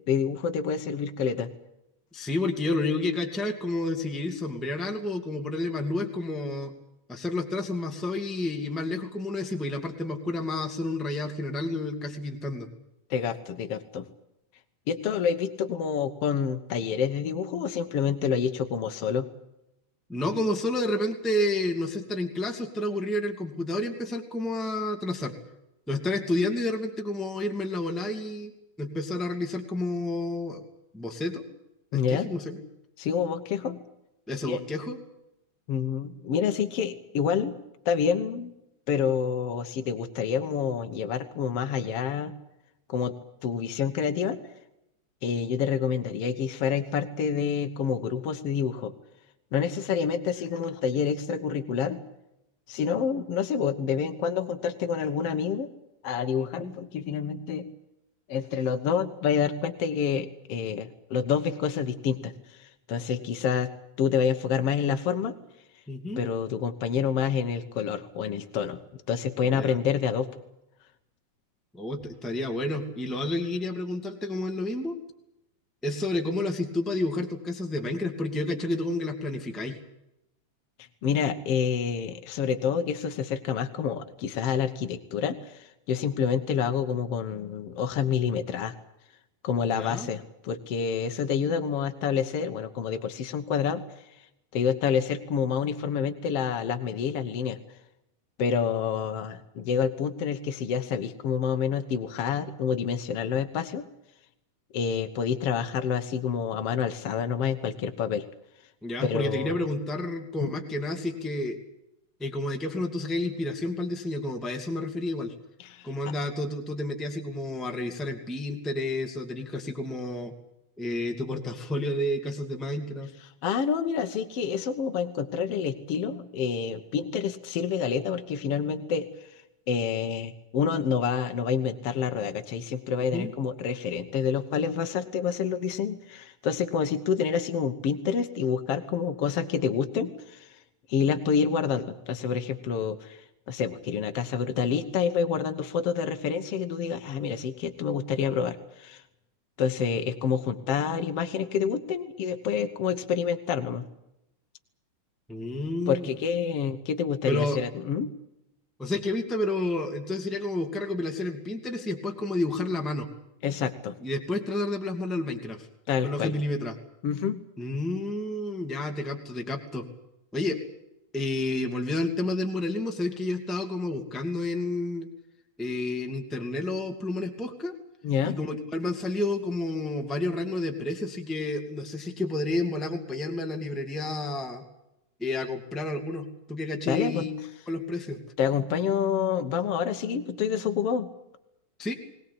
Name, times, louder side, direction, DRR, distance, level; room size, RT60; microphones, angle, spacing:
voice 1, 0.1-1.5 13.1-14.1 14.9-19.3 31.9-32.3 33.0-33.8 34.4-34.6 35.7-37.6 37.9-38.5 38.9-42.3 42.9-43.2 43.4-44.4 45.2-48.9 49.5-52.0 52.7-55.7 56.0-57.7 58.3-63.7 64.0-65.4 66.2-68.8 69.1-70.3 81.0-88.7 89.4-94.1 94.5-97.6 98.4-103.8 104.7-108.2 109.0-109.5 110.4-110.5 115.6-116.1 123.2-129.4 129.7-140.6 140.9-149.0 149.6-153.9 155.9-158.1 163.4-164.0 165.9-166.3 167.0-167.4 178.0-178.4 186.9-187.3 188.4-191.1, left 7 dB, 60° left, 7 dB, 1.9 m, -28 dB
voice 2, 2.1-6.7 7.1-12.7 20.1-25.3 25.9-28.5 28.8-30.6 30.9-31.4 31.9-32.6 34.3-35.0 56.4-56.7 65.9-66.2 69.4-69.8 71.7-75.0 75.8-79.8 89.7-90.1 108.8-111.6 112.2-115.3 115.8-120.3 120.8-123.1 133.1-133.3 155.3-156.1 157.3-157.6 158.8-163.1 164.0-165.7 166.0-166.7 167.6-169.9 170.3-170.6 171.1-175.1 175.6-177.8 178.2-184.7 185.2-187.3 187.7-188.2 191.8-191.9, left 2 dB, ahead, 3 dB, 2.0 m, -30 dB
22.0 x 18.5 x 8.6 m, 0.87 s
omnidirectional pair, 3.7 m